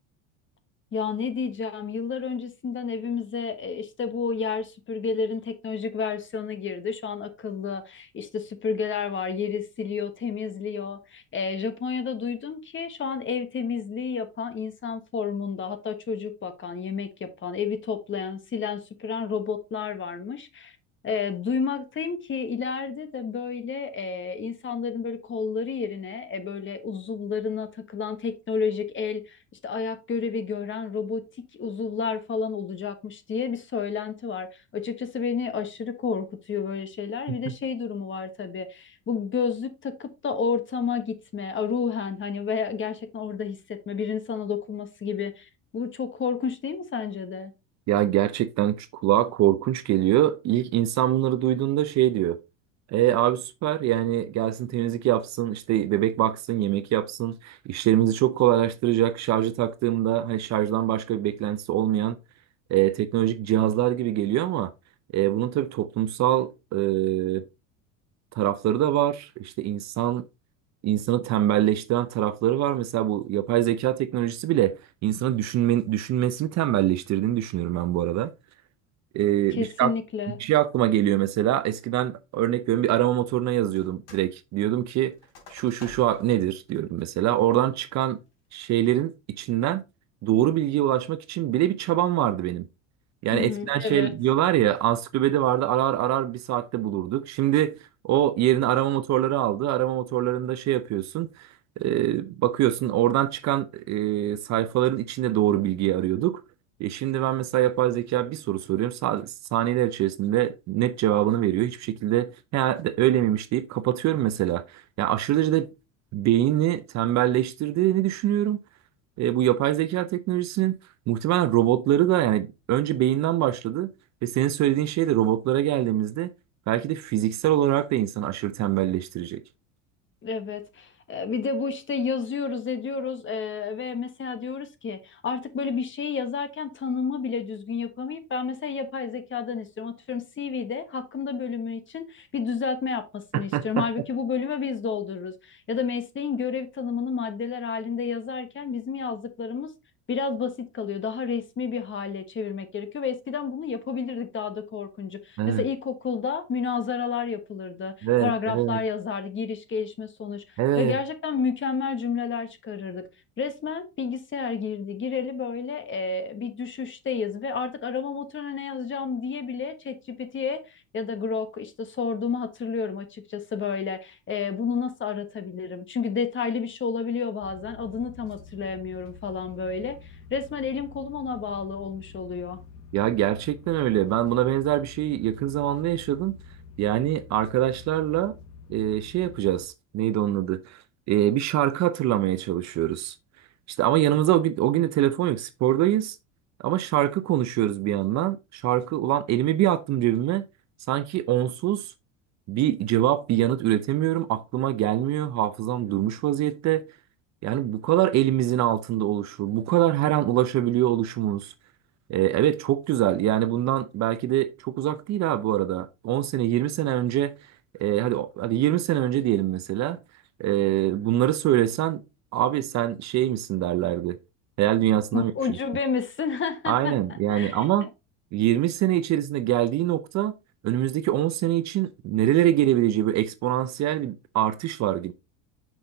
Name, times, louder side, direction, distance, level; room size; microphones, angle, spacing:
voice 1, 0.9-20.7 21.0-31.2 31.5-47.5 79.5-80.4 93.3-94.1 130.2-149.7 150.1-160.4 160.8-163.1 163.4-182.6 225.1-227.9, left 6 dB, 30° left, 1.3 m, -30 dB
voice 2, 47.9-52.4 52.9-62.2 62.7-64.7 65.1-67.5 68.4-70.3 70.8-78.3 79.1-79.9 80.4-85.1 85.5-88.2 88.5-89.8 90.2-92.7 93.2-97.8 98.0-101.5 101.8-106.4 106.8-115.7 116.1-118.6 119.2-120.8 121.1-123.9 124.2-126.3 126.7-129.4 143.3-143.8 155.4-155.6 158.0-158.8 160.6-160.9 182.9-186.4 186.8-188.4 188.7-190.8 191.1-193.1 193.8-196.2 196.6-200.5 200.9-201.9 202.5-206.8 207.4-211.5 212.1-217.3 217.8-220.0 220.4-222.0 222.3-224.2 224.6-225.6 226.7-227.9 228.3-230.3 230.6-235.1, right 13 dB, 45° right, 0.6 m, -24 dB
sound 1, 83.8-84.3 84.6-86.3 86.8-86.9 87.4-87.8 88.3-88.7, left 4 dB, 85° left, 3.5 m, -50 dB
sound 2, 177.4-189.7, left 5 dB, 70° left, 1.4 m, -47 dB
6.2 x 5.0 x 4.0 m
supercardioid pair, 110°, 40 cm